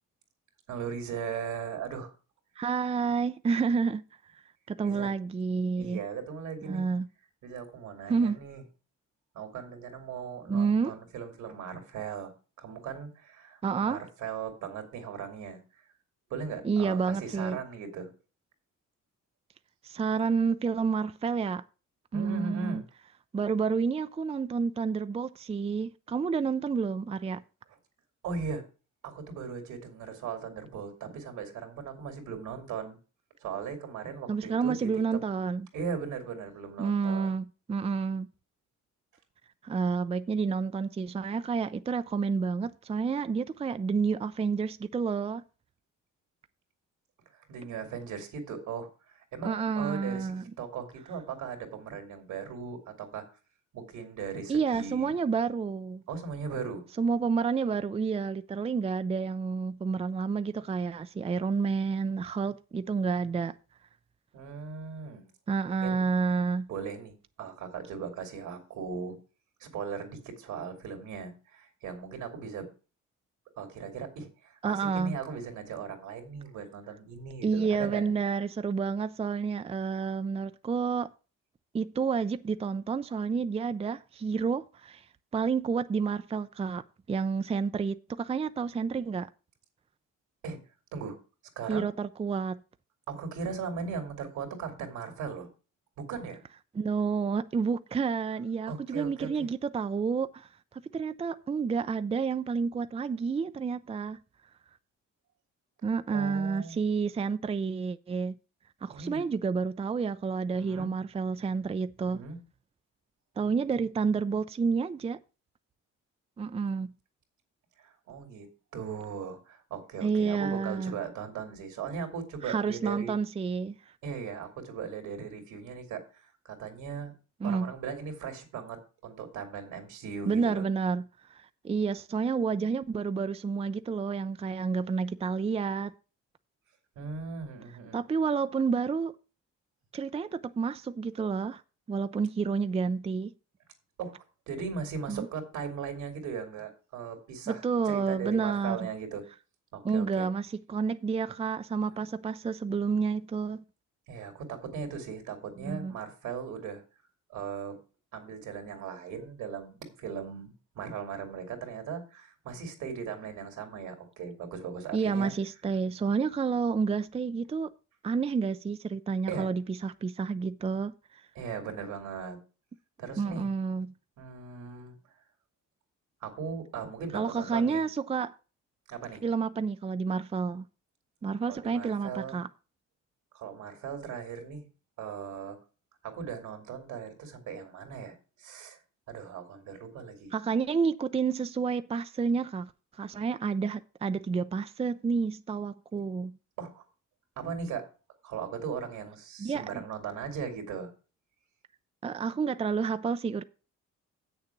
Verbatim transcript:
Halo Riza, aduh Hai, ketemu Riza, lagi. iya ketemu lagi nih. Eh, Riza aku mau nanya nih, aku kan rencana mau nonton hmm, film-film Marvel. Kamu kan oh, Marvel banget nih orangnya. Boleh nggak iya eh, banget kasih sih. saran gitu? Saran film Marvel ya. Hmm, hmm, hmm, Hmm, hmm. baru-baru ini aku nonton Thunderbolt sih. Kamu udah nonton belum, Arya? Oh iya, aku tuh baru aja denger soal Thunderbolt, tapi sampai sekarang pun aku masih belum nonton. Soalnya kemarin Sampai waktu sekarang itu masih di belum TikTok, nonton. iya benar-benar belum nonton. Hmm, hmm, hmm. Eh, baiknya dinonton sih. Soalnya kayak itu rekomen banget. Soalnya dia tuh kayak The New Avengers gitu loh. The New Avengers gitu. Oh, emang oh, dari segi Heeh. tokoh gitu apakah ada pemeran yang baru ataukah mungkin dari Iya, segi semuanya baru. oh semuanya baru. Semua pemerannya baru, iya, literally nggak ada yang pemeran lama gitu kayak si Iron Man, Hulk gitu nggak ada. Hmm, mungkin Heeh. boleh nih. Ah, kakak coba kasih aku spoiler dikit soal filmnya. Yang mungkin aku bisa oh, kira-kira ih asik ini Heeh. aku bisa ngajak orang lain nih buat nonton ini gitu. Iya Ada nggak? benar, seru banget soalnya. Eh, menurutku itu wajib ditonton soalnya dia ada hero paling kuat di Marvel Kak, yang Sentry itu. Kakaknya tahu Sentry nggak? Eh, tunggu. Sekarang Hero terkuat. aku kira selama ini yang terkuat tuh Captain Marvel loh. Bukan ya? No, bukan. Iya, aku Oke, juga oke, mikirnya oke. gitu tahu. Tapi ternyata enggak ada yang paling kuat lagi ternyata. Heeh, si Oh. Sentry. Aku Ini di sebenarnya juga baru tahu ya kalau ada hero Mhm, Marvel Sentry itu. mhm. Taunya dari Thunderbolt sini aja. Mm-mm. Oh gitu. Oke, oke. Iya, Aku bakal coba tonton sih. Soalnya aku coba harus lihat dari nonton sih. iya ya, aku coba lihat dari reviewnya nih Kak. Katanya Mm, orang-orang bilang ini fresh banget untuk timeline M C U gitu loh. benar-benar. Iya, soalnya wajahnya baru-baru semua gitu loh, yang kayak nggak pernah kita lihat. Hmm, mhm, mhm. Tapi walaupun baru, ceritanya tetap masuk gitu loh, walaupun hero-nya ganti. Oh, jadi masih masuk ke timelinenya gitu ya, nggak eh, pisah cerita Betul, dari benar. Marvelnya gitu. Oke, oke. Enggak, masih connect dia Kak sama fase-fase sebelumnya itu. Ya, aku takutnya itu sih. Takutnya Hmm. Marvel udah eh, ambil jalan yang lain dalam film Marvel-Marvel mereka ternyata masih stay di timeline yang sama ya. Oke, bagus-bagus Iya, artinya. masih stay. Soalnya kalau enggak stay gitu, aneh gak sih ceritanya kalau Iya, dipisah-pisah gitu? iya bener banget. Terus nih, Mm-mm. hmm, aku ah, mungkin Kalau kakak nonton kakaknya nih. suka Apa nih? film apa nih kalau di Marvel? Marvel Kalau di sukanya film apa, Marvel, Kak? kalau Marvel terakhir nih, eh aku udah nonton terakhir itu sampai yang mana ya? Aduh, aku hampir lupa lagi. Kakaknya yang ngikutin sesuai pasenya, Kak. Kak, saya ada ada tiga fase nih, setahu aku. Oh, apa nih Kak? Kalau aku tuh orang yang Dia, sembarang nonton aja gitu. eh, aku nggak terlalu hafal sih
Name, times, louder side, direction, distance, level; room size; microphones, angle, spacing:
voice 1, 0.7-2.1 4.8-5.1 5.8-6.8 7.4-8.6 9.3-12.3 12.6-15.6 16.3-18.1 22.1-22.8 28.2-28.6 29.0-33.0 33.4-35.2 35.7-37.3 47.3-53.3 53.7-55.1 56.1-56.8 64.3-65.3 65.8-66.1 66.7-69.2 69.6-72.7 73.6-78.1 90.4-90.6 90.9-91.2 91.6-91.9 93.1-95.5 96.1-96.4 98.7-99.5 106.1-106.8 108.9-109.2 110.5-111.0 112.1-112.4 117.8-118.5 118.7-123.1 124.0-127.1 127.4-130.6 137.0-138.0 144.0-149.2 149.7-150.3 154.1-156.8 157.3-157.8 158.1-165.3 169.3-169.5 171.3-172.4 173.0-173.5 174.2-175.0 176.2-177.8 178.9-179.2 181.5-182.4 183.3-184.7 185.0-185.6 186.0-188.8 189.1-190.3 196.6-196.8 197.4-197.9 198.2-200.9, right 6 dB, 85° right, 2.7 m, -38 dB
voice 2, 2.6-4.0 4.7-6.0 6.7-7.1 8.1-8.4 10.5-10.9 13.6-14.0 16.6-17.6 19.8-21.6 22.1-22.8 23.3-27.4 34.3-35.7 36.8-38.3 39.6-45.4 49.4-50.4 54.5-56.0 57.0-63.5 65.5-66.7 74.6-75.2 77.4-81.1 81.7-85.0 85.3-86.8 87.1-89.3 91.7-92.6 96.7-100.5 100.9-104.2 105.8-108.4 108.8-112.2 113.4-115.2 116.4-116.9 120.0-121.0 122.4-123.8 127.4-127.7 130.3-131.0 131.3-135.9 137.9-139.1 139.9-141.6 141.9-143.3 145.1-145.3 147.5-148.8 149.8-153.6 155.6-156.0 164.9-167.7 168.0-171.2 173.2-173.9 177.1-178.4 179.2-180.6 181.2-182.5 190.3-192.7 193.0-196.4 199.4-199.8 202.0-203.4, right 5 dB, 20° right, 0.4 m, -29 dB
7.9 x 6.8 x 5.9 m
cardioid pair, 90°, 30 cm